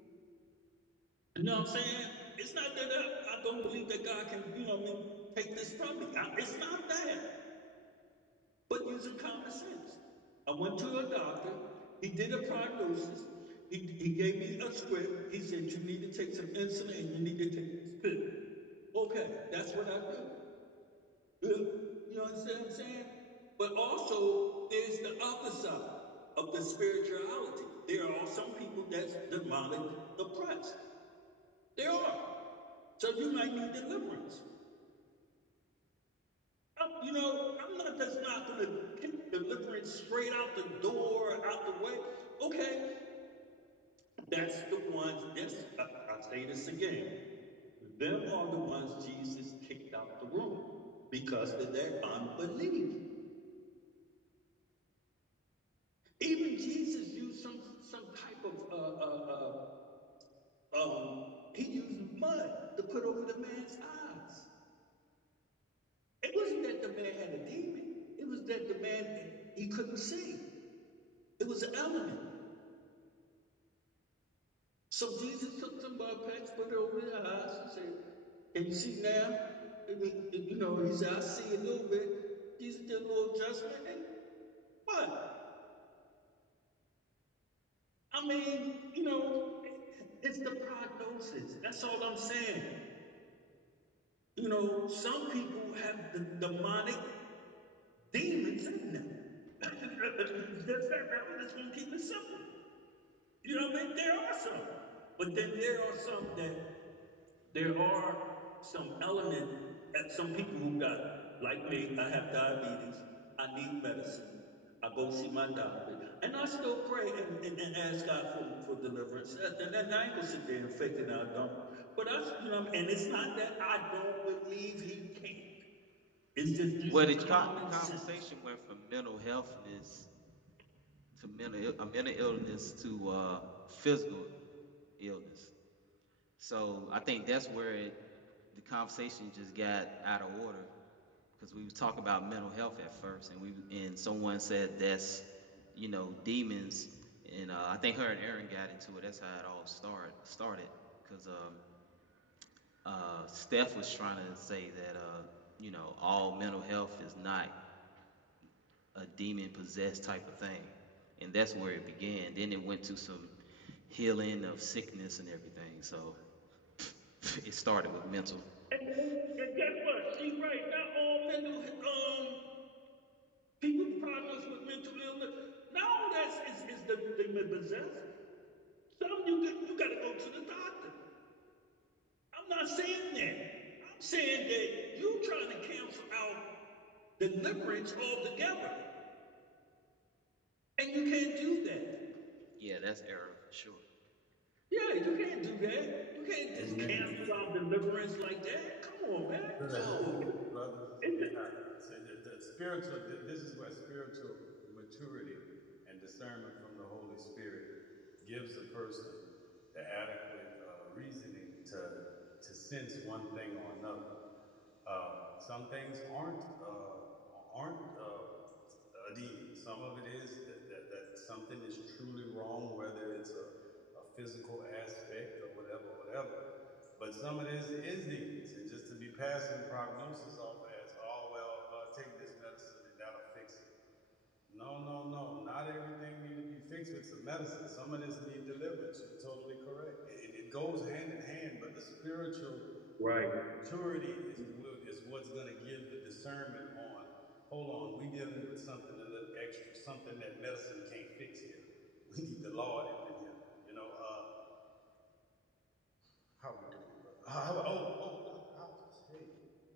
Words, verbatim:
You know what I'm saying? It's not that I, I don't believe that God can, you know what I mean, take this from me. I, it's not that. But using common sense. I went to a doctor. He did a prognosis. He, he gave me a script. He said, you need to take some insulin and you need to take this pill. Okay, that's what I do. Yeah. You understand what I'm saying? But also, there's the other side of the spirituality. There are some people that's demonically oppressed. There are. So you might need deliverance. I'm, you know, I'm not just not going to kick deliverance straight out the door, out the way. Okay, that's the ones, this, I, I say this again, them are the ones Jesus kicked out the room because of their unbelief. Even Jesus used some some type of uh uh uh um he used mud to put over the man's eyes. It wasn't that the man had a demon. It was that the man he couldn't see. It was an element. So Jesus took some mud packs, put it over their eyes, and said, "Can you see now?" I mean, you know, he said, "I see a little bit." Jesus did a little adjustment, and what? I mean, you know, it's the prognosis. That's all I'm saying. You know, some people have the demonic demons in them. It's just that. I'm just gonna keep it simple. You know what I mean? There are some, but then there are some that there are some element. uh, Some people who got like me. I have diabetes. I need medicine. I go see my doctor, and I still pray and, and, and ask God for for deliverance. Uh, And, and I ain't gonna sit there and fake it. I don't. But I, you know, what I mean? And it's not that I don't believe He can. It's just Well, using the con- the common sense. conversation went from mental healthness to mental Ill- a mental illness to uh, physical illness. So I think that's where it, the conversation just got out of order because we was talking about mental health at first, and we and someone said that's you know demons, and uh, I think her and Aaron got into it. That's how it all start started because um, uh, Steph was trying to say that uh, you know all mental health is not a demon possessed type of thing, and that's where it began. Then it went to some healing of sickness and everything. So it started with mental. And then, and guess what? She right. Not all mental um people diagnosed with mental illness. Not all that's is is the demon possessed. Some you get you got to go to the doctor. I'm not saying that. I'm saying that you trying to cancel out deliverance altogether, and you can't do that. Yeah, that's error for sure. Yeah, you can't do that. You can't just Amen. cancel out deliverance like that. Come on, man. No, Brothers, brothers, it's yeah. So the, the spiritual, th- this is where spiritual maturity and discernment from the Holy Spirit gives a person the adequate uh, reasoning to to sense one thing or another. Uh, some things aren't uh, aren't uh, a demon. Some of it is that, that, that something is truly wrong, whether it's a, a physical aspect or whatever, whatever. But some of it is is demons, and just to be passing prognosis off as, oh well, uh, take this medicine and that'll fix it. No, no, no. Not everything need to be fixed with some medicine. Some of this need deliverance. You're totally correct. It, it goes hand in hand, but the spiritual Right. maturity is is what's going to give the discernment on. Hold on, we dealing with something a little extra, something that medicine can't fix here. We need the Lord up in here. You know, uh, how we doing, brother? How, oh, oh, how, hey.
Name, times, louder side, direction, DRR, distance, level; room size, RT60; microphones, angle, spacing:
voice 1, 1.3-2.1 2.4-5.0 5.3-7.2 8.7-9.8 10.5-11.6 12.0-13.2 13.7-17.7 18.0-18.2 18.9-20.3 21.4-21.6 22.1-23.1 23.6-24.4 24.7-25.9 26.4-30.7 31.8-32.2 33.0-34.4 36.8-38.7 39.0-42.0 42.4-42.8 44.3-47.1 47.8-50.6 51.1-52.8 56.2-59.5 60.7-61.1 61.5-62.5 62.9-64.4 66.2-67.9 68.2-70.4 71.4-72.2 74.9-77.9 78.5-79.4 79.9-82.1 82.6-84.1 84.9-85.1 88.1-88.7 88.9-89.3 89.6-92.6 94.4-97.0 98.1-99.0 99.6-102.4 103.4-104.6 105.2-106.6 107.5-108.2 108.6-109.4 109.9-111.0 111.4-113.0 113.4-114.3 114.8-125.4 126.4-128.0 168.7-172.4 173.6-175.4 175.7-177.9 179.0-180.9 182.3-183.4 183.8-186.4 187.2-188.7 190.8-191.9 194.7-195.9 196.1-200.1 201.0-201.1 243.0-243.3, right 1 dB, 45° right, 2 dB, 3.2 m, -37 dB
voice 2, 126.9-130.1 131.1-134.3 135.0-135.5 136.4-137.9 138.5-140.7 141.4-145.2 145.7-146.9 147.2-150.7 151.0-151.6 152.8-155.3 155.6-157.5 158.9-160.7 161.2-166.2 166.8-166.9 167.2-168.5 192.6-193.8, right 3 dB, 75° right, 7 dB, 1.3 m, -38 dB
voice 3, 196.5-197.1 199.6-200.9 201.1-201.5 201.8-205.4 205.9-207.7 208.2-209.2 209.7-212.0 212.4-214.1 214.3-214.5 214.8-218.4 218.9-226.4 227.0-233.7 234.5-242.6 243.6-247.1 247.5-251.7 252.1-253.3 253.6-254.2 256.0-256.1 256.4-259.4, equal, 5° left, -3 dB, 4.4 m, -46 dB
29.5 x 22.5 x 8.9 m, 2.3 s
head